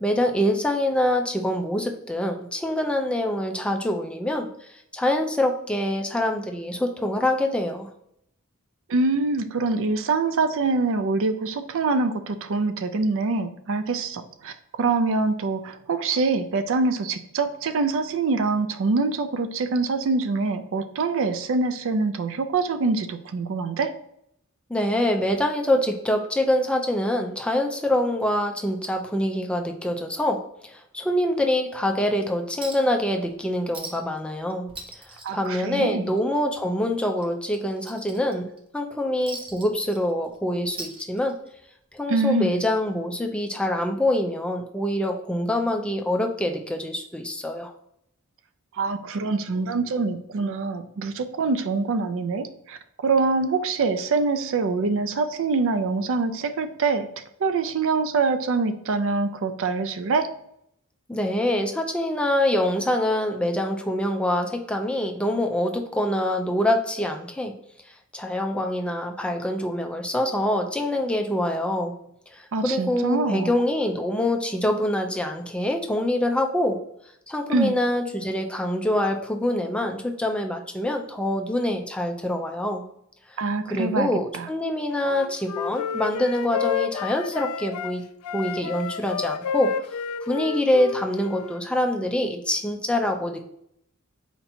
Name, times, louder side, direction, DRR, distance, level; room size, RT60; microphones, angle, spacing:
voice 1, 0.0-7.9 24.7-34.7 35.3-41.4 41.9-47.7 61.1-67.6 68.1-71.9 72.3-76.8 77.3-82.9 83.7-88.1 88.3-89.7 90.3-93.4, left 1 dB, 5° left, 3 dB, 0.4 m, -25 dB
voice 2, 8.9-24.0 35.2-36.1 42.1-42.6 48.7-57.1 57.4-60.3 72.5-73.5 77.5-77.8 83.4-84.5, right 3 dB, 65° right, 9 dB, 0.4 m, -25 dB
Chink clink, 32.6-33.0 33.3-33.4 33.7-34.2 34.5-36.2 36.5-36.7 37.2-38.6 39.3-40.4 40.7-41.6 42.7-42.8, right 2 dB, 25° right, 0.8 m, -40 dB
Wind instrument woodwind instrument, 85.0-87.9 88.2-91.6, left 7 dB, 85° left, 0.4 m, -30 dB
4.4 x 2.7 x 4.1 m, 0.73 s
head